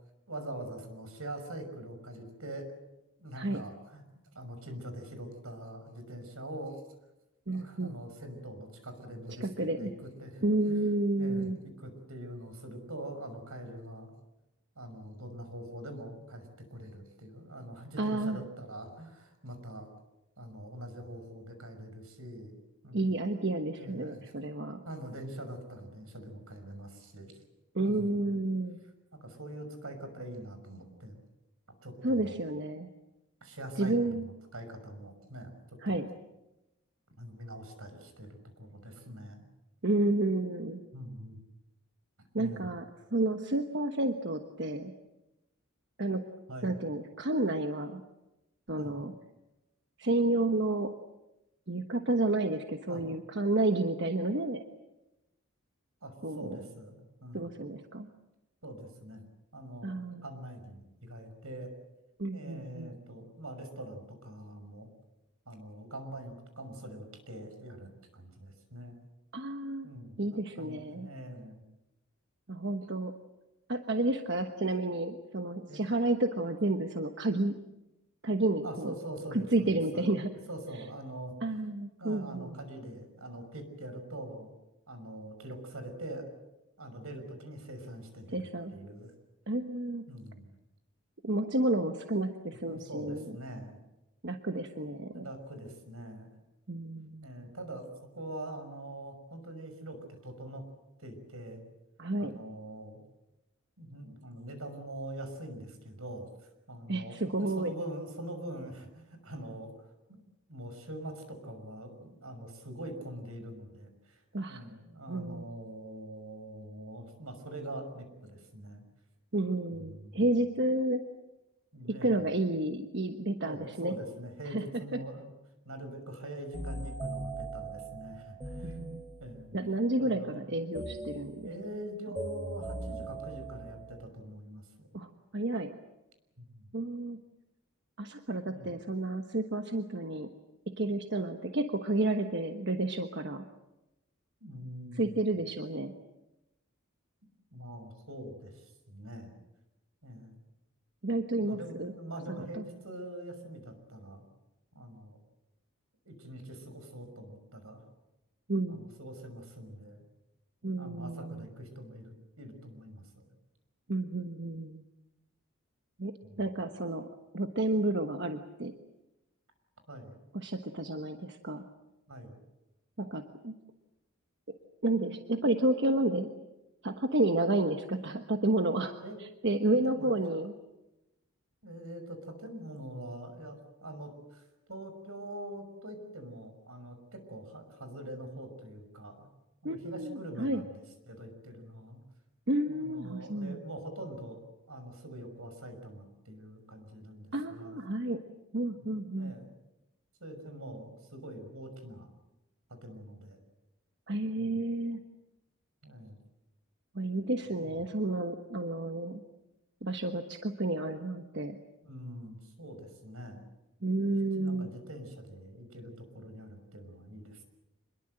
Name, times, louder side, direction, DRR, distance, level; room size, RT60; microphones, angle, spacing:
voice 1, 0.3-2.7 3.2-4.0 4.3-6.8 7.5-10.8 11.2-14.1 14.8-19.9 20.4-22.6 22.8-23.1 23.8-24.2 24.8-27.3 27.8-28.2 29.2-31.2 31.8-32.3 33.4-36.0 37.2-39.4 40.9-41.4 42.4-42.7 46.5-46.7 48.8-49.0 52.9-53.0 56.0-57.5 58.6-59.3 59.5-59.9 60.2-61.7 62.3-64.9 65.5-69.0 69.8-70.2 70.6-71.6 75.7-75.8 78.6-80.1 80.5-81.3 82.0-84.5 84.9-86.3 86.8-89.1 90.1-90.5 92.6-93.8 95.1-96.3 97.2-97.9 98.1-100.0 100.2-100.6 101.0-101.6 102.2-103.0 103.8-106.3 106.7-109.7 110.1-110.2 110.5-114.2 114.5-118.8 119.7-120.2 121.7-122.2 123.4-125.3 125.6-128.8 129.2-129.5 130.0-130.5 131.4-134.9 136.4-136.7 138.5-138.7 144.4-145.3 147.5-149.3 150.0-150.4 151.4-154.3 154.7-155.2 156.0-157.8 158.7-160.0 160.6-162.1 162.4-163.2 166.2-166.6 169.9-170.2 172.1-172.4 179.0-179.2 179.9-180.4 181.6-189.3 189.6-190.7 191.1-192.0 192.7-194.4 194.7-197.8 198.8-198.9 199.2-199.5 200.2-202.1 202.8-203.4 204.4-204.6 205.8-206.2 207.5-207.7 211.8-213.4 214.0-217.4, right 1 dB, 80° right, 8 dB, 6.0 m, -44 dB
voice 2, 3.3-3.6 7.5-8.0 9.4-9.9 10.4-11.6 18.0-18.4 22.9-24.8 27.7-28.8 32.0-32.9 33.8-34.3 35.8-36.1 39.8-40.8 42.3-42.8 43.1-44.9 46.0-46.3 46.6-48.0 48.7-49.1 50.0-51.0 51.7-54.6 56.2-56.6 57.3-58.1 59.8-60.2 62.2-63.0 69.3-69.9 70.2-71.1 72.5-73.1 73.7-77.5 78.2-78.9 79.3-80.3 81.4-82.6 88.3-88.7 89.5-90.0 91.2-93.3 94.2-95.2 96.7-97.3 102.0-102.4 106.9-107.7 114.3-114.6 115.1-115.5 119.3-121.0 121.9-123.9 124.5-124.6 128.6-129.1 129.5-131.5 134.9-135.7 136.7-137.2 138.0-140.3 140.8-143.4 144.9-145.9 151.0-151.9 152.4-152.6 158.5-158.9 160.6-161.5 163.9-164.8 166.0-167.1 167.3-168.7 170.3-171.6 173.0-173.6 174.8-176.3 176.8-178.9 179.2-180.5 189.6-190.6 192.5-193.6 197.3-198.2 198.5-199.3 204.1-205.0 206.9-209.2 209.8-211.6 213.8-214.7, right 2 dB, 55° right, 6 dB, 1.3 m, -31 dB
sound 1, 126.5-129.5 130.7-134.0, right 2 dB, 15° right, 4.7 m, -40 dB
27.0 x 21.5 x 7.8 m, 0.95 s
head